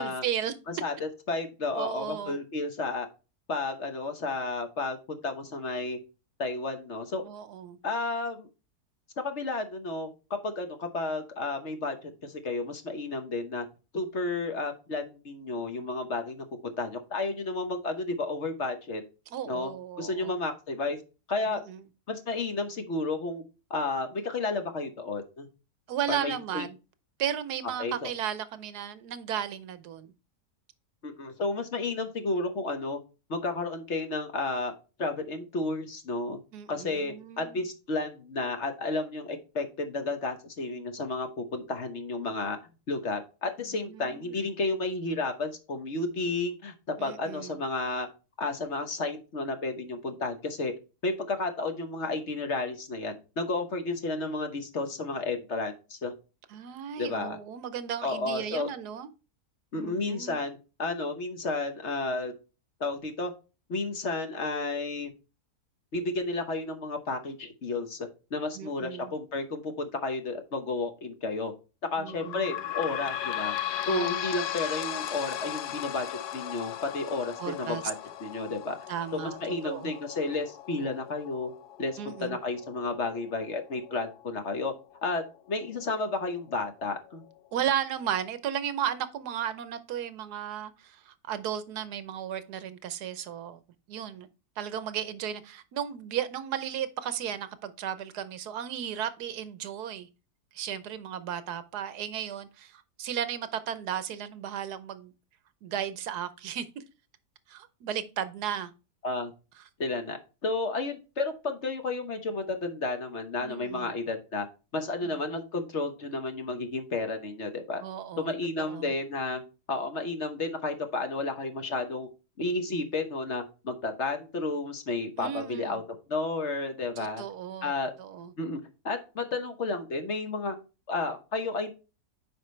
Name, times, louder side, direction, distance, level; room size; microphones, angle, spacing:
voice 1, 0.0-0.6 1.7-2.4 7.2-7.8 19.3-20.4 21.4-21.8 25.9-26.7 27.2-30.1 36.5-37.6 43.7-44.3 47.0-47.6 56.5-59.1 59.8-60.4 68.6-69.1 72.0-72.4 73.9-74.1 77.4-77.8 78.9-79.4 79.6-79.9 82.0-82.4 87.5-93.6 93.9-94.3 94.6-100.1 100.5-105.1 105.6-106.8 107.5-108.7 113.4-113.9 115.0-115.2 117.8-118.9 125.2-125.8 127.0-127.7 128.0-128.3, right 9 dB, 80° right, 1.3 m, -35 dB
voice 2, 0.7-3.1 3.5-6.0 6.4-7.2 7.8-8.5 9.2-10.1 10.4-13.6 13.9-19.0 19.4-19.7 20.0-21.0 21.3-21.6 22.1-23.4 23.7-25.5 26.1-26.6 27.8-28.1 31.0-33.0 33.3-34.7 35.0-36.4 36.7-42.6 42.9-46.7 47.0-48.1 48.4-50.7 51.0-56.1 57.0-57.4 58.0-58.7 59.7-62.3 62.8-63.3 63.7-65.1 65.9-71.5 71.9-73.5 73.8-77.9 78.2-78.8 79.1-81.5 81.8-84.7 85.0-87.2 109.0-109.3 109.8-114.5 114.7-117.8 118.2-119.4 119.7-122.1 122.4-125.8 126.1-127.2 127.6-127.9 128.4-128.6 128.8-130.6 130.9-131.7, left 3 dB, 50° left, 1.2 m, -32 dB
sound 1, 72.1-85.2 85.8-85.9 86.2-86.3 87.1-87.2, left 11 dB, 80° left, 1.2 m, -37 dB
9.0 x 5.0 x 3.2 m
omnidirectional pair, 1.7 m